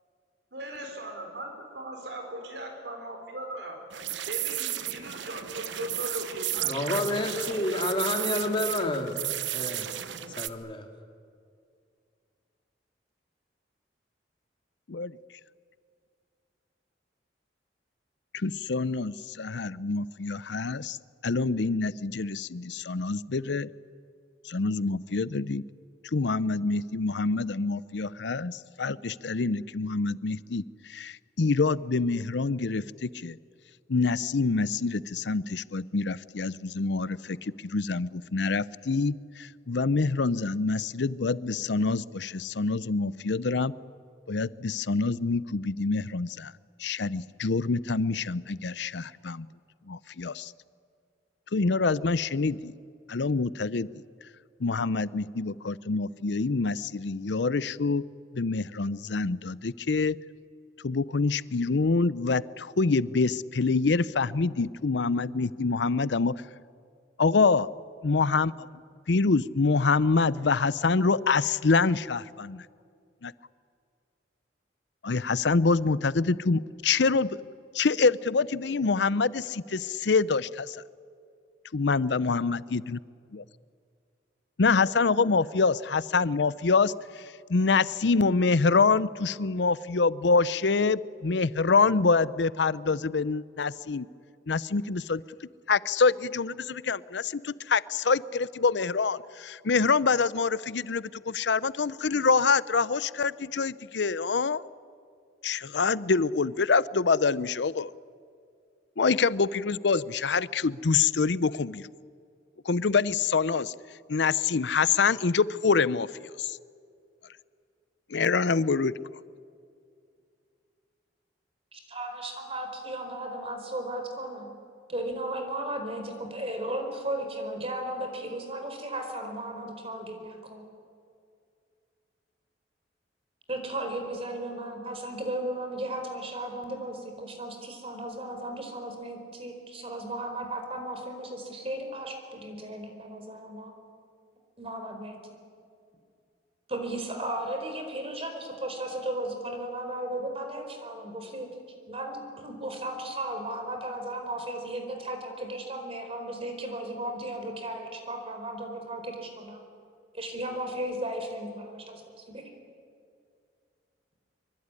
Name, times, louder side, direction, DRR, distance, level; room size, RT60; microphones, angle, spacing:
voice 1, 0.5-3.8 4.3-8.4, right 1 dB, 70° right, 4 dB, 4.6 m, -39 dB
sound 1, 3.9-10.5, right 13 dB, 90° right, 1.0 m, -33 dB
voice 2, 6.6-9.3 9.5-9.9 10.4-10.9, left 1 dB, 30° left, 4 dB, 2.8 m, -29 dB
voice 3, 18.3-21.0 21.2-23.7 24.4-25.6 26.1-33.4 33.9-43.7 44.3-46.5 46.8-49.5 49.9-50.5 51.5-52.7 53.1-54.0 54.6-58.0 58.3-60.2 60.8-66.4 67.2-67.7 68.0-68.5 69.1-72.7 73.2-73.3 75.0-77.4 77.7-80.8 81.7-83.0 83.3-83.4 84.6-94.1 94.5-95.2 95.7-104.7 105.4-107.9 109.0-111.9 112.6-113.7 114.1-116.1 116.4-116.6 118.1-118.9, left 4 dB, 75° left, 19 dB, 0.6 m, -26 dB
voice 4, 121.7-124.5 124.9-130.6 133.5-143.7 144.6-145.2 146.7-151.5 151.9-159.6 160.1-162.5, right 1 dB, 35° right, 5 dB, 4.5 m, -35 dB
25.0 x 23.5 x 9.8 m, 2.3 s
head